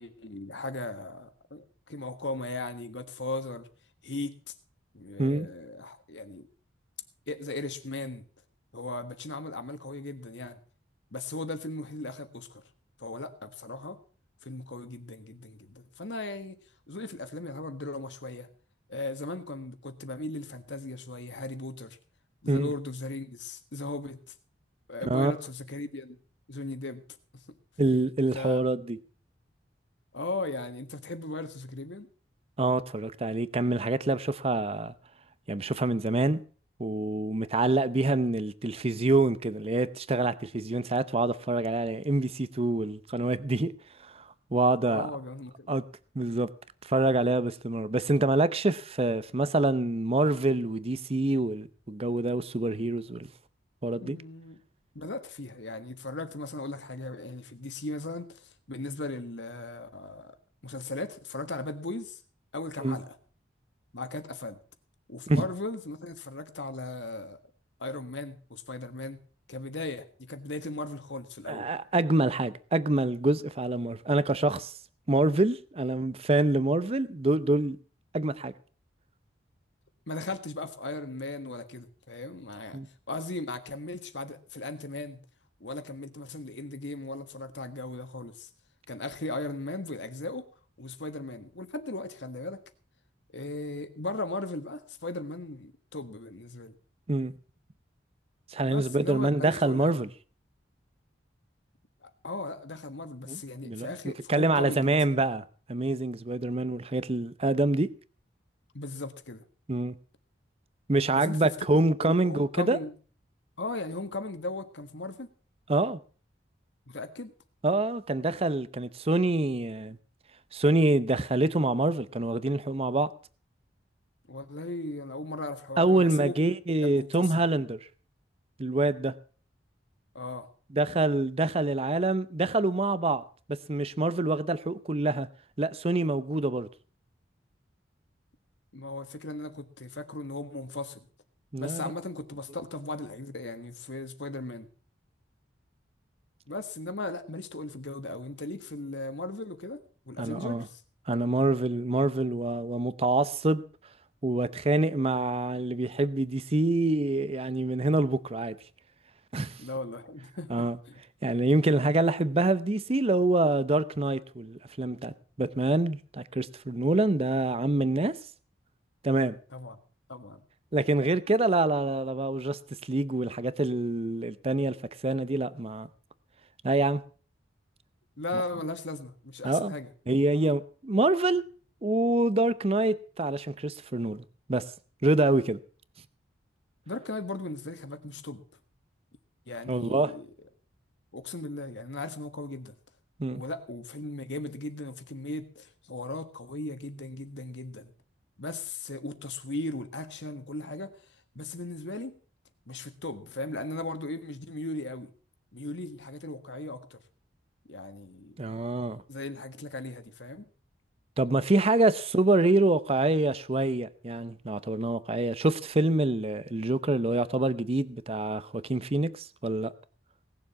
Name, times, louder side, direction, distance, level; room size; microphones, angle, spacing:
voice 1, 0.0-3.7 4.0-4.3 4.9-6.5 7.3-8.2 8.7-10.6 11.1-12.6 13.0-14.0 14.4-16.6 16.9-18.5 18.9-22.0 22.4-24.3 24.9-26.2 26.5-27.0 27.3-27.4 28.3-28.6 30.1-32.1 44.8-45.7 54.0-54.6 54.9-60.4 60.6-62.2 62.5-63.2 63.9-64.6 65.1-67.4 67.8-69.2 69.5-71.7 80.1-82.8 83.1-85.2 85.6-88.5 88.9-90.4 90.8-92.6 93.3-96.8 98.6-100.0 102.0-105.0 108.7-109.4 111.1-112.9 113.6-115.3 116.9-117.3 124.3-126.4 126.8-127.4 130.1-130.5 138.7-141.1 141.6-144.7 146.5-149.8 150.1-150.8 159.6-161.0 169.5-169.8 170.1-170.4 178.2-179.9 186.9-188.4 189.5-190.3 191.1-192.7 193.3-197.9 198.4-201.0 201.3-202.1 202.7-205.1 205.5-207.0 207.7-208.3 209.1-210.5, left 2 dB, 80° left, 1.6 m, -37 dB
voice 2, 27.8-29.0 32.6-34.9 35.5-36.4 36.8-43.7 44.1-44.2 44.5-45.1 45.7-45.8 46.1-46.5 46.8-53.3 53.8-54.2 62.8-63.0 65.3-65.4 71.5-74.7 75.1-77.8 78.1-78.5 82.7-82.9 97.1-97.3 98.5-100.1 103.3-103.4 103.6-103.9 104.3-105.4 105.7-107.9 109.7-109.9 110.9-112.8 115.7-116.0 117.6-120.0 120.5-123.1 125.8-127.8 128.6-129.1 130.7-133.2 133.5-135.3 135.6-136.7 141.5-141.8 150.2-150.6 151.1-153.6 154.2-158.6 159.3-159.6 160.5-160.8 161.2-168.2 169.0-169.4 170.7-174.8 175.0-175.9 176.6-177.0 178.3-178.4 179.4-179.7 180.1-181.4 181.8-184.2 184.5-184.6 185.0-185.6 189.7-190.1 193.2-193.4 208.4-209.0 211.2-219.7, right 2 dB, 30° right, 0.7 m, -26 dB
18.5 x 7.2 x 7.0 m
head